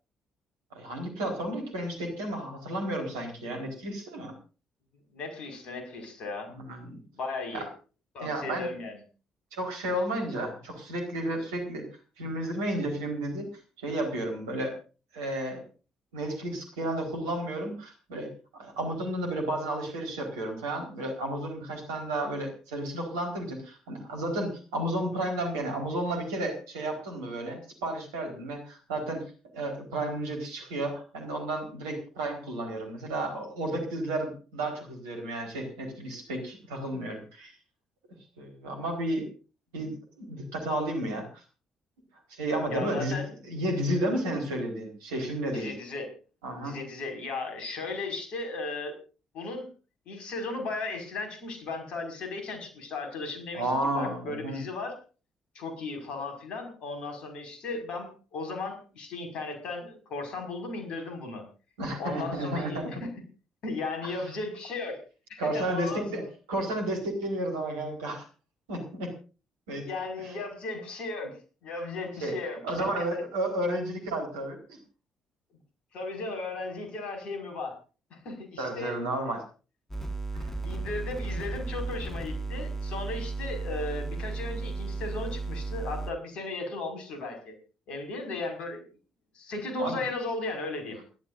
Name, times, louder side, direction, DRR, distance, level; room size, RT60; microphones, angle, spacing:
voice 1, 0.7-4.3 6.5-7.0 7.5-7.7 8.2-8.7 9.5-11.8 12.2-13.5 13.8-14.7 15.1-15.6 16.1-29.2 29.5-37.5 38.4-39.3 39.7-41.4 42.3-43.2 43.4-45.7 46.4-46.8 53.5-54.6 61.8-62.9 64.0-64.1 65.4-66.2 66.5-68.2 68.7-69.1 69.7-69.8 70.2-70.3 71.7-71.8 72.2-72.3 72.6-74.8 78.6-79.4 80.3-80.5 89.8-90.0, right 1 dB, 75° right, 2 dB, 4.3 m, -32 dB
voice 2, 5.1-6.5 7.2-7.7 8.1-9.0 42.7-43.3 45.5-46.1 46.6-48.9 49.3-49.7 50.1-55.0 55.5-61.4 62.0-63.1 63.6-65.0 65.3-66.3 69.9-73.0 75.9-77.8 78.1-79.0 80.4-87.5 87.9-88.8 89.3-91.0, left 3 dB, 55° left, 5 dB, 5.4 m, -36 dB
sound 1, 79.9-86.1, right 3 dB, 15° left, 5.0 m, -34 dB
28.5 x 12.5 x 2.6 m, 0.35 s
figure-of-eight pair, 40°, 2 cm